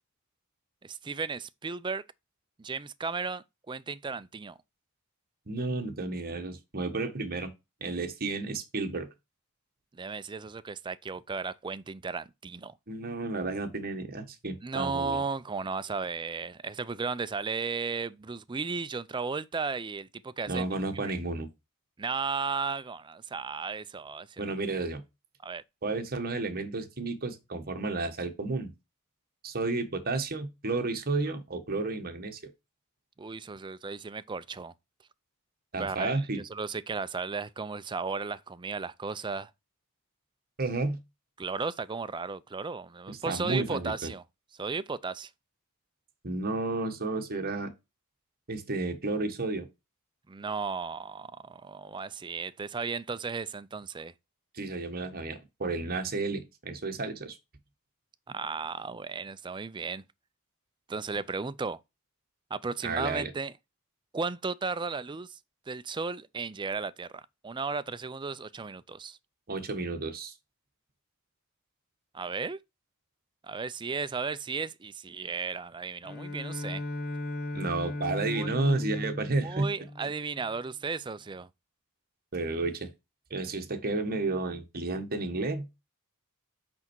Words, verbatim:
Steven Spielberg, James Cameron, Quentin Tarantino. No, no tengo ni idea. Me voy por el primero, el Steven Spielberg. Déjame decir eso que está equivocado, era Quentin Tarantino. No, la verdad que no tiene ni idea, así que estamos muy bien. No, ¿cómo no vas a ver? Este película donde sale Bruce Willis, John Travolta y el tipo que hace No conozco a Morpheus. ninguno. No, ¿cómo no sabes, socio? Bueno, mire yo. A ver, ¿Cuáles son los elementos químicos que conforman la sal común? ¿Sodio y potasio, cloro y sodio o cloro y magnesio? uy, socio, esto ahí sí me corchó. Pues Está a ver, yo fácil. solo sé que la sal es como el sabor a las comidas, las cosas. Ajá. Cloro está como raro, cloro. Me voy por Está sodio y muy fácil, pues. potasio. Sodio y potasio. No, eso será este cloro y sodio. No, así, te sabía entonces eso entonces. Sí, sí, yo me la sabía. Por el NaCl. Eso es sal, eso. Ah, bueno, está muy bien. Entonces le pregunto, Hágale, hágale. aproximadamente, ¿cuánto tarda la luz del sol en llegar a la Tierra? Una hora, tres segundos, ocho minutos. Ocho minutos. A ver, a ver si es, a ver si es, y si era, la adivinó muy bien usted. No, para Muy, adivinar, si ya me muy parece. adivinador usted, socio. Pero, oye, eh, si usted que es medio inteligente en inglés,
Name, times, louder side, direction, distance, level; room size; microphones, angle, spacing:
voice 1, 0.8-2.0 2.6-4.6 9.9-12.7 14.6-20.6 21.0-21.2 22.0-24.4 25.4-25.6 33.2-34.7 35.8-39.5 41.4-44.2 44.6-45.3 50.3-54.1 58.3-60.0 60.9-61.8 62.5-63.5 64.1-65.4 65.7-69.2 72.1-72.6 73.4-76.8 78.3-78.5 79.4-81.5, right 4 dB, 20° right, 0.4 m, -35 dB
voice 2, 5.5-7.5 7.8-9.1 12.9-15.2 20.5-21.5 24.4-25.0 25.8-28.7 29.4-32.4 35.7-36.4 40.6-41.0 43.1-44.1 46.2-47.7 48.5-49.7 54.5-57.4 62.8-63.3 69.5-70.3 77.5-79.7 80.0-80.1 82.3-82.9 83.3-85.7, right 3 dB, 45° right, 1.4 m, -32 dB
Bowed string instrument, 76.0-80.7, left 1 dB, 45° left, 1.2 m, -36 dB
6.1 x 5.5 x 4.5 m
head